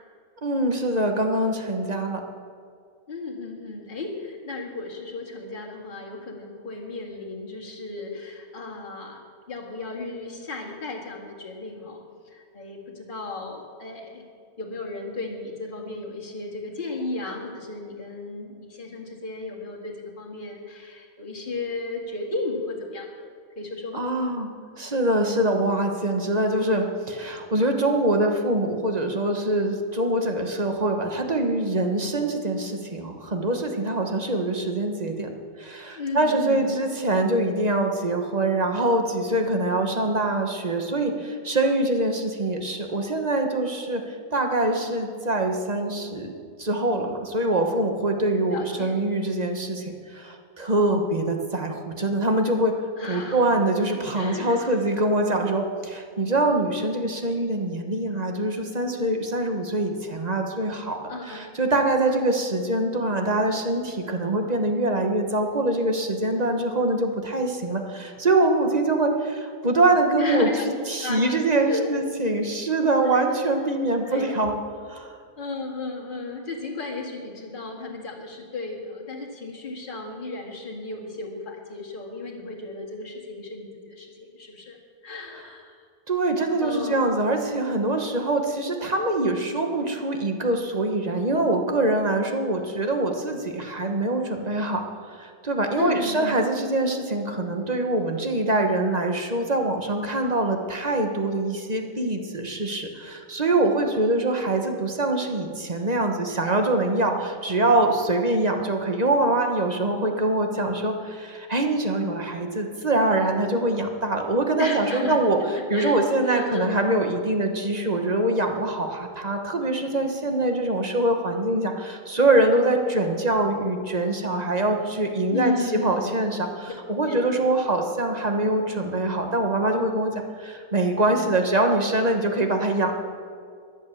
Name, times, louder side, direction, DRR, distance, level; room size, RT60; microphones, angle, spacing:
voice 1, 0.4-2.2 23.9-35.3 35.6-52.8 53.1-70.5 70.9-74.5 74.9-75.1 86.1-94.8 95.2-115.4 115.7-132.9, right 2 dB, 30° right, 4 dB, 1.2 m, -24 dB
voice 2, 3.1-9.2 9.5-12.0 12.3-14.3 14.6-23.3 23.6-24.0 36.0-36.7 48.5-49.0 53.0-53.5 53.9-54.8 61.1-61.4 70.1-70.6 71.0-72.0 73.0-73.2 74.0-74.4 75.4-84.1 84.3-84.8 85.0-85.8 86.6-87.2 93.3-93.4 95.7-96.4 114.6-115.2 115.7-116.7 125.3-126.2 127.0-127.2, left 3 dB, 35° left, -1 dB, 2.1 m, -33 dB
13.5 x 11.5 x 7.2 m, 2.2 s
omnidirectional pair, 1.6 m